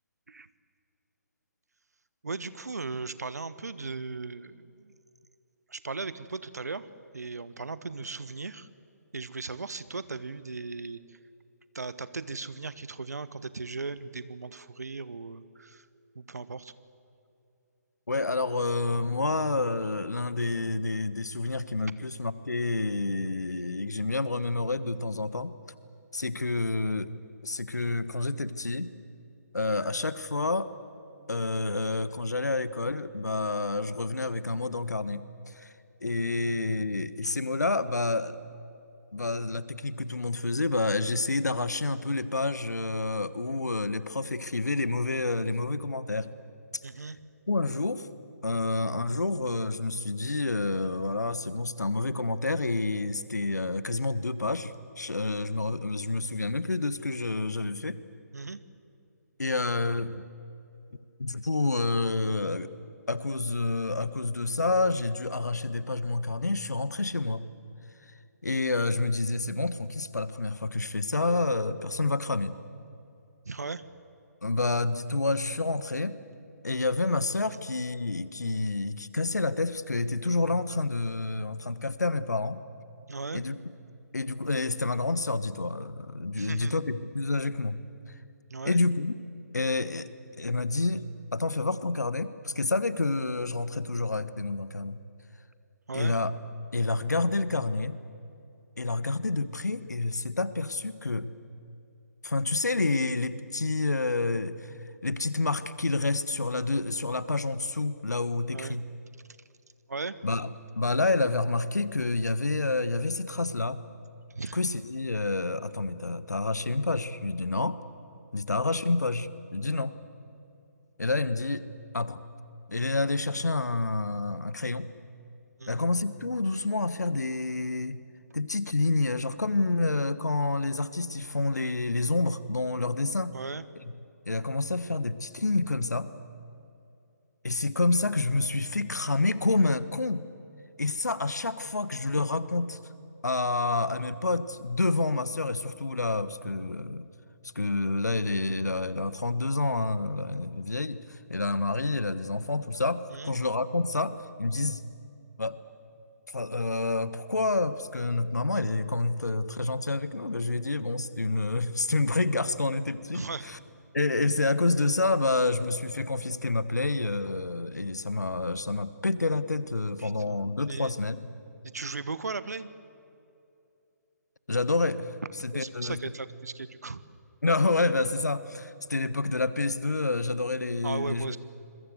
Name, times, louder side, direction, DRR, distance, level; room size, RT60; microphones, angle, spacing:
voice 1, 2.2-4.9 5.7-6.9 7.1-8.7 9.1-11.0 11.7-15.9 16.1-16.7 46.8-47.2 58.3-58.6 73.4-73.8 83.1-83.4 86.3-86.8 88.5-88.8 95.9-96.2 108.5-108.8 109.9-110.1 114.3-114.6 125.6-125.8 133.3-133.7 153.1-153.4 163.1-163.5 170.0-170.4 170.7-170.9 171.6-172.7 175.5-177.0 180.8-181.4, right 4 dB, 65° right, 15 dB, 1.2 m, -37 dB
voice 2, 18.1-25.5 26.1-27.1 27.4-28.9 29.5-30.7 31.3-35.2 35.6-35.7 36.0-38.3 39.1-46.3 47.5-48.1 48.4-58.0 59.4-60.2 61.2-62.7 63.1-67.4 68.4-72.6 74.4-76.2 76.6-82.6 83.3-83.6 84.1-87.8 88.6-89.1 89.5-90.1 90.4-91.1 91.3-95.0 95.9-96.3 96.7-98.0 98.8-101.3 102.2-104.7 105.0-108.9 110.2-110.5 110.8-113.8 114.5-117.8 118.3-120.0 121.0-121.6 121.9-122.2 122.7-124.9 125.7-128.0 128.3-133.4 134.2-136.1 137.4-140.3 140.8-142.8 143.2-147.1 147.5-154.9 155.4-155.6 156.3-163.6 163.9-171.3 174.5-175.2 175.4-176.0 177.4-181.4, left 3 dB, 75° left, 15 dB, 1.3 m, -28 dB
27.0 x 22.0 x 8.0 m, 2.7 s
figure-of-eight pair, 140°, 9 cm